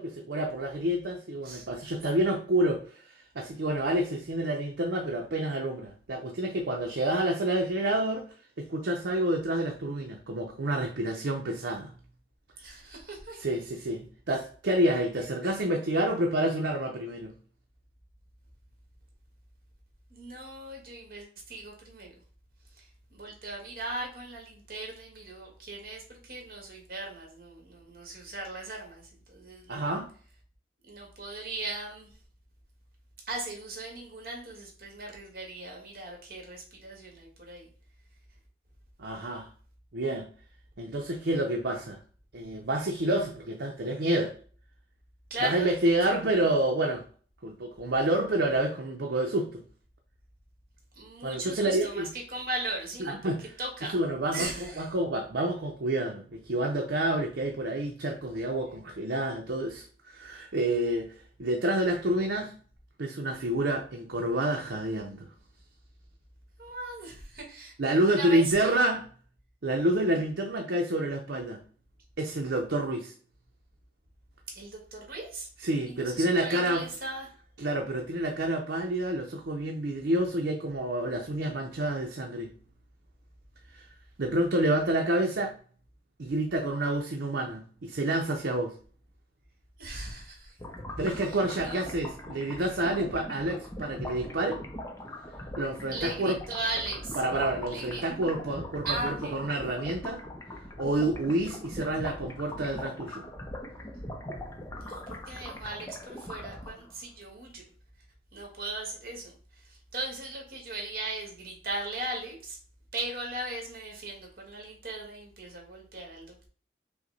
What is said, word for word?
que se cuela por las grietas y bueno, el pasillo está bien oscuro. Así que bueno, Alex enciende la linterna pero apenas alumbra. La cuestión es que cuando llegás a la sala del generador, escuchás algo detrás de las turbinas, como una respiración pesada. Sí, sí, sí. ¿Qué harías ahí? ¿Te acercás a investigar o preparás un arma primero? No, yo investigo primero. Volteo a mirar con la linterna y miro quién es porque no soy de armas, no, no, no sé usar las armas, entonces no, no podría hacer uso de ninguna, entonces pues me arriesgaría a mirar qué respiración hay por ahí. Ajá, bien. Entonces, ¿qué es lo que pasa? Eh, vas sigiloso porque estás, tenés miedo. Claro. Vas a investigar, pero bueno, con, con valor, pero a la vez con un poco de susto. Mucho bueno, susto, la... más que con valor, sí, porque toca. Entonces, bueno, vamos, vamos, vamos, vamos con cuidado, esquivando cables que hay por ahí, charcos de agua congelada, todo eso. Eh, detrás de las turbinas ves una figura encorvada jadeando. La luz de tu linterna, la luz de la linterna cae sobre la espalda. Es el doctor Ruiz. ¿El doctor Ruiz? Sí, pero tiene la cara... Claro, pero tiene la cara pálida, los ojos bien vidriosos y hay como las uñas manchadas de sangre. De pronto levanta la cabeza y grita con una voz inhumana y se lanza hacia vos. Tenés que actuar ya, ¿qué haces? ¿Le gritás a Alex, a Alex para que te dispare? Lo enfrentás cuerpo para, para, lo enfrentás cuerpo, cuerpo a cuerpo con una herramienta o huís y cerrás la compuerta detrás tuyo. No, porque dejo a Alex por fuera cuando, si yo huyo. No puedo hacer eso. Entonces lo que yo haría es gritarle a Alex, pero a la vez me defiendo con la linterna y empiezo a golpear al doctor.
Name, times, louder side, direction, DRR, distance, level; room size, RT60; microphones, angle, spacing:
voice 1, 0.0-8.3 8.6-11.9 13.4-17.3 29.7-30.1 39.0-39.5 39.9-40.3 40.8-42.0 42.3-44.3 45.4-47.0 47.4-49.6 51.2-52.1 53.0-53.5 53.9-62.5 63.0-65.3 67.8-69.0 69.6-71.6 72.2-73.1 75.6-76.9 77.6-82.5 83.7-83.9 84.2-85.5 86.2-88.7 91.0-94.6 95.6-96.4 97.2-100.3 100.8-103.2, right 1 dB, 80° right, 1 dB, 0.6 m, -28 dB
voice 2, 12.6-13.4 20.1-22.1 22.8-22.9 23.1-29.8 30.8-32.1 33.2-37.7 45.3-45.8 46.0-46.4 50.9-54.0 54.3-54.9 66.6-68.8 74.5-75.5 75.8-77.4 89.8-90.5 91.0-91.9 95.9-97.2 97.7-98.0 98.8-99.4 104.8-107.6 108.3-109.3 109.6-112.6 112.9-116.5, right 2 dB, 55° right, 0 dB, 1.6 m, -38 dB
sound 1, 90.6-107.0, left 1 dB, 15° left, 0.5 m, -41 dB
5.7 x 2.1 x 3.9 m, 0.42 s
head